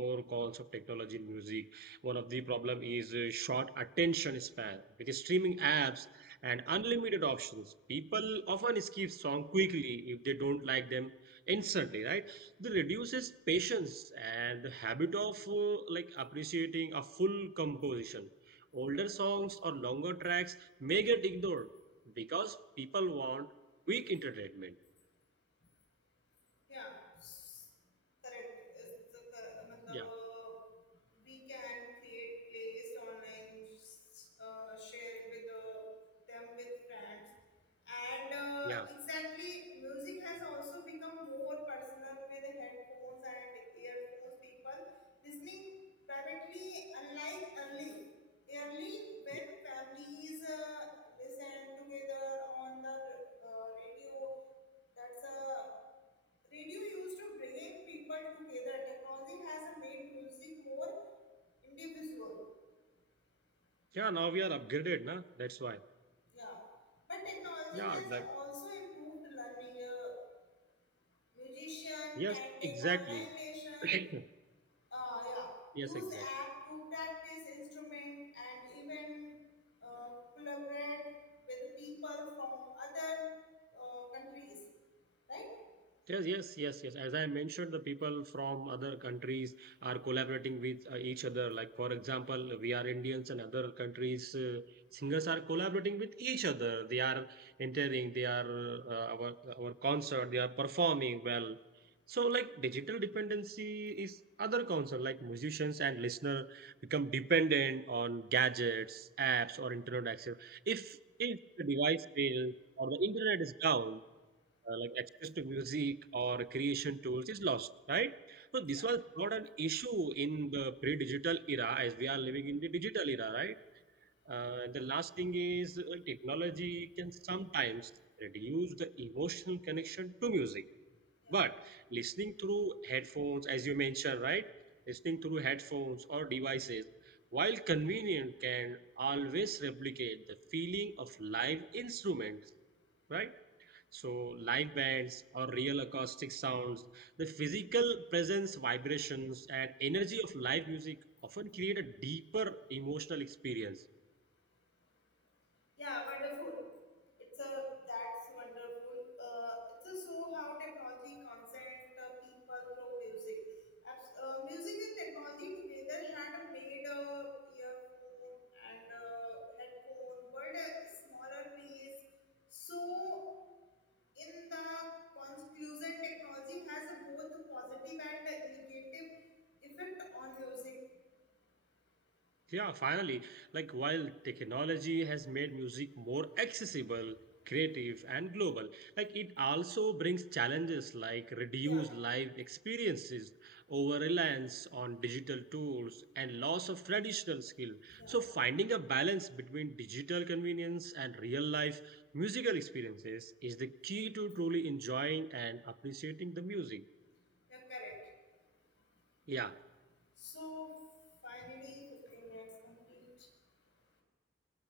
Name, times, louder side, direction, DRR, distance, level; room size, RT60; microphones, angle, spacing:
voice 1, 0.0-20.5 20.8-21.7 22.2-23.5 23.9-24.8 29.9-30.1 38.7-38.9 63.9-65.8 67.7-68.2 72.2-73.3 73.8-74.3 75.8-76.2 86.1-94.7 94.9-101.6 102.1-114.0 114.6-123.6 124.3-127.9 128.2-130.6 131.3-134.5 134.9-136.8 137.3-140.2 140.5-142.4 143.1-143.3 143.9-151.0 151.2-153.8 182.5-187.2 187.5-206.8 209.3-209.6, right 4 dB, 55° right, 17 dB, 0.7 m, -36 dB
voice 2, 26.7-27.6 28.2-30.6 31.2-35.8 36.3-37.2 37.9-44.8 45.2-45.6 46.1-48.0 48.5-54.3 55.0-55.7 56.5-61.0 61.6-62.4 66.3-66.6 67.1-70.2 71.3-73.9 74.9-75.5 75.8-79.3 79.8-81.0 81.5-83.3 83.7-84.6 85.3-85.5 118.7-118.9 131.2-131.4 155.8-156.6 157.2-159.6 159.8-163.4 163.8-170.8 171.0-171.9 172.5-173.2 174.2-174.9 175.2-179.1 179.6-180.8 191.6-191.8 197.9-198.2 207.5-207.9 210.2-210.7 211.2-213.1, left 1 dB, 90° left, 1 dB, 7.5 m, -45 dB
26.5 x 25.5 x 7.0 m, 1.3 s
head